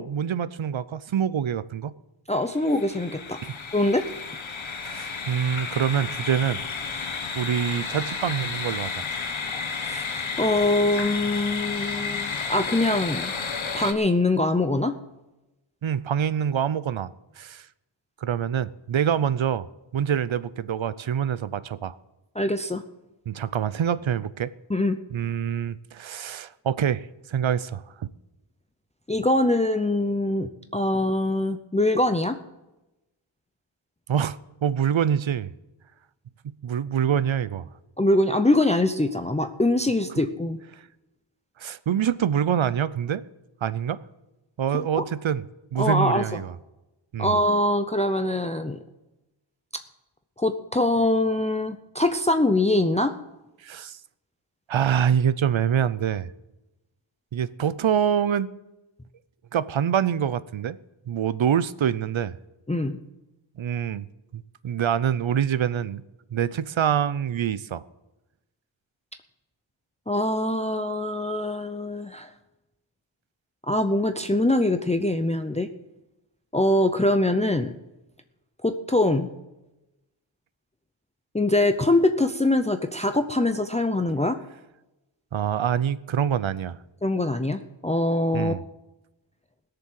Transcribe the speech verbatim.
문제 맞추는 거 할까? 스무고개 같은 거? 어, 스무고개 재밌겠다. 좋은데? 음, 그러면 주제는 우리 자취방 있는 걸로 하자. 어, 음, 아, 그냥 방에 있는 거 아무거나? 응, 방에 있는 거 아무거나. 그러면은 내가 먼저 문제를 내볼게. 너가 질문해서 맞춰봐. 알겠어. 음, 잠깐만 생각 좀 해볼게. 음, 음. 음, 오케이. 생각했어. 이거는, 어, 물건이야? 어, 뭐 물건이지. 물, 물건이야, 이거. 아, 물건이, 아, 물건이 아닐 수도 있잖아. 막 음식일 수도 있고. 음식도 물건 아니야, 근데? 아닌가? 어, 어? 어쨌든 어, 아, 무생물이야, 알았어. 이거. 음. 어, 그러면은, 보통 책상 위에 있나? 아, 이게 좀 애매한데. 이게 보통은, 그러니까 반반인 것 같은데? 뭐, 놓을 수도 있는데, 응. 음, 나는 우리 집에는 내 책상 위에 있어. 아, 아, 뭔가 질문하기가 되게 애매한데? 어, 그러면은, 보통, 이제 컴퓨터 쓰면서 이렇게 작업하면서 사용하는 거야? 아, 아니, 그런 건 아니야. 그런 건 아니야? 어, 음.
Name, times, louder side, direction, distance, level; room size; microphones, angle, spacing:
voice 1, 0.0-1.9 3.4-3.5 4.8-6.6 6.9-7.1 7.4-9.1 15.8-17.1 17.4-17.7 18.2-19.7 19.9-22.0 23.3-24.5 25.1-28.1 34.1-35.5 36.4-37.7 40.7-40.8 41.6-43.2 43.6-44.0 44.6-45.4 45.7-46.5 47.1-47.4 53.6-54.0 54.7-56.3 57.3-58.5 59.5-60.8 61.1-62.4 63.6-64.1 64.3-66.0 66.3-67.8 85.3-86.8 88.3-88.6, right 8 dB, 75° right, 0.6 m, -25 dB
voice 2, 2.3-3.4 3.7-4.0 9.7-13.3 13.7-15.0 22.4-22.8 24.7-25.0 29.1-32.4 38.0-40.6 45.8-46.2 47.2-48.8 50.4-53.2 62.7-63.0 70.1-72.3 73.7-75.7 76.5-77.7 78.6-79.3 81.3-84.4 87.0-88.6, left 1 dB, 15° left, 0.7 m, -23 dB
sound 1, 2.4-13.9, left 5 dB, 80° left, 1.3 m, -32 dB
17.0 x 6.9 x 7.5 m
wide cardioid pair, 50°, 47 cm